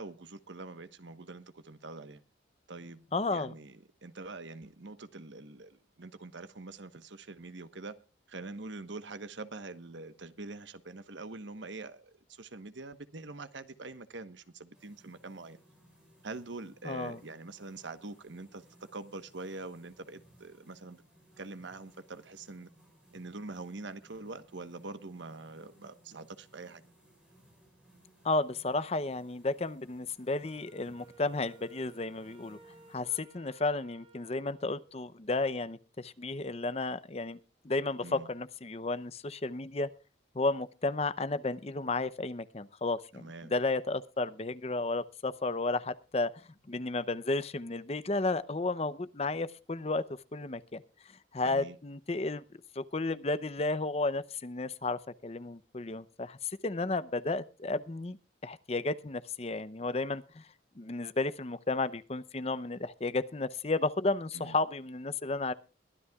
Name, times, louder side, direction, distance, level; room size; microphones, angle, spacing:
voice 1, 0.0-2.2 2.7-3.0 3.3-8.0 8.3-15.6 16.2-18.6 18.9-21.0 21.4-22.7 23.1-26.8 38.0-38.3 43.1-43.5 51.4-51.8 64.3-64.6, right 3 dB, 75° right, 1.2 m, -44 dB
voice 2, 3.1-3.5 16.8-17.2 28.2-32.6 32.9-37.4 37.6-39.9 40.3-46.3 46.7-50.0 50.3-50.8 51.3-52.4 52.8-58.2 58.4-60.5 60.8-65.5, left 3 dB, 35° left, 0.6 m, -33 dB
sound 1, 14.7-33.1, right 1 dB, 5° right, 6.0 m, -63 dB
Wind instrument woodwind instrument, 30.4-35.1, right 4 dB, 30° right, 3.2 m, -58 dB
22.5 x 12.5 x 2.3 m
head